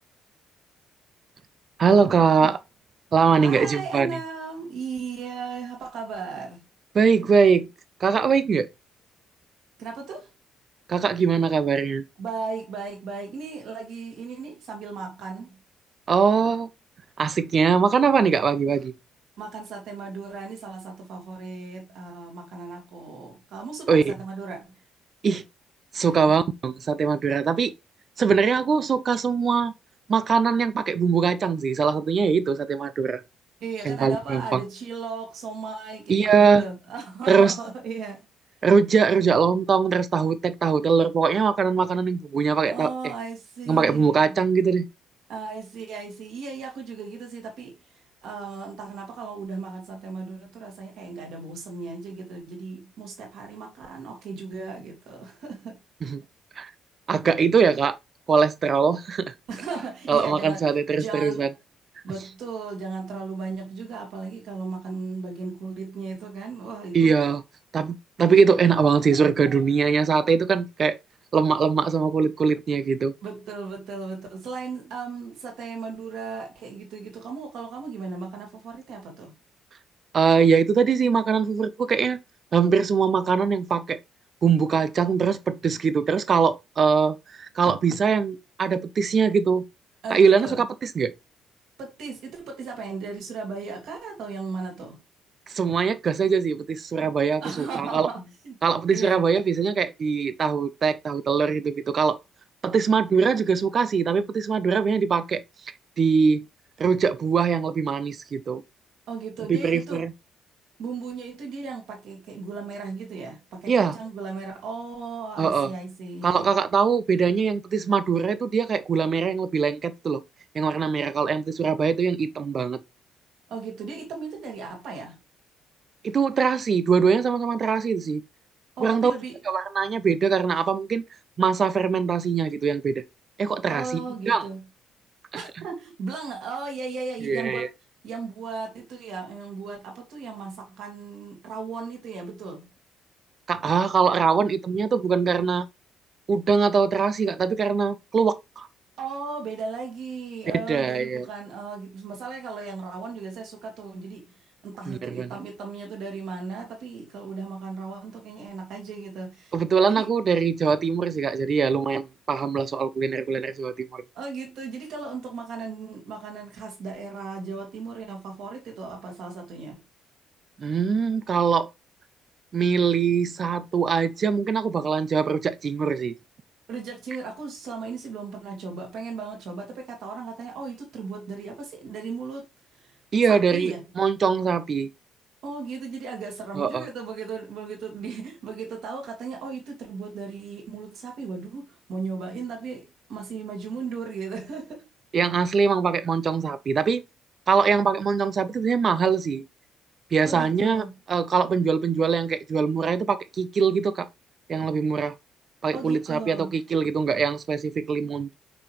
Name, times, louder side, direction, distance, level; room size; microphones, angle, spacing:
voice 1, 1.8-2.6 3.1-4.2 6.9-7.7 8.0-8.7 10.9-12.0 16.1-16.7 17.2-18.9 23.9-24.1 25.2-25.4 25.9-27.7 28.2-29.7 30.1-33.2 33.8-34.6 36.1-36.6 37.3-37.5 38.6-42.9 43.7-44.9 56.0-56.2 56.6-56.7 57.1-58.0 58.3-59.3 60.1-61.5 66.9-67.4 67.7-71.0 71.3-73.1 80.1-82.2 82.5-84.0 84.4-89.6 90.1-91.1 95.5-98.1 98.6-102.2 102.6-105.4 106.0-106.5 106.8-108.6 109.5-110.1 113.7-114.0 115.4-115.7 116.2-120.2 120.5-122.8 126.0-128.2 128.8-129.1 129.5-131.0 131.4-133.0 133.4-134.5 135.3-135.4 137.2-137.7 143.5-145.7 146.3-148.7 150.7-151.3 154.9-155.3 159.5-164.0 170.6-171.7 172.5-176.1 183.1-184.9 186.6-186.8 195.1-197.0 197.5-199.4 200.1-204.1 204.5-205.1 205.6-208.3, right 6 dB, 45° right, 0.8 m, -22 dB
voice 2, 3.4-6.7 9.8-10.3 12.2-15.6 19.4-24.6 26.0-26.3 33.6-38.2 42.7-44.4 45.3-47.8 48.2-55.8 59.5-61.5 62.0-67.2 73.2-79.4 90.0-90.6 91.8-95.0 97.4-98.6 98.9-99.3 109.1-110.0 110.8-116.6 123.5-125.2 128.8-129.4 133.7-134.6 135.3-137.7 138.0-142.7 149.0-159.5 159.9-160.1 164.1-169.8 176.7-182.5 182.7-183.0 183.3-183.8 185.4-194.9 200.2-200.9 205.7-206.6, right 4 dB, 60° right, 2.6 m, -36 dB
6.0 x 5.7 x 3.3 m
figure-of-eight pair, 45°, 0 cm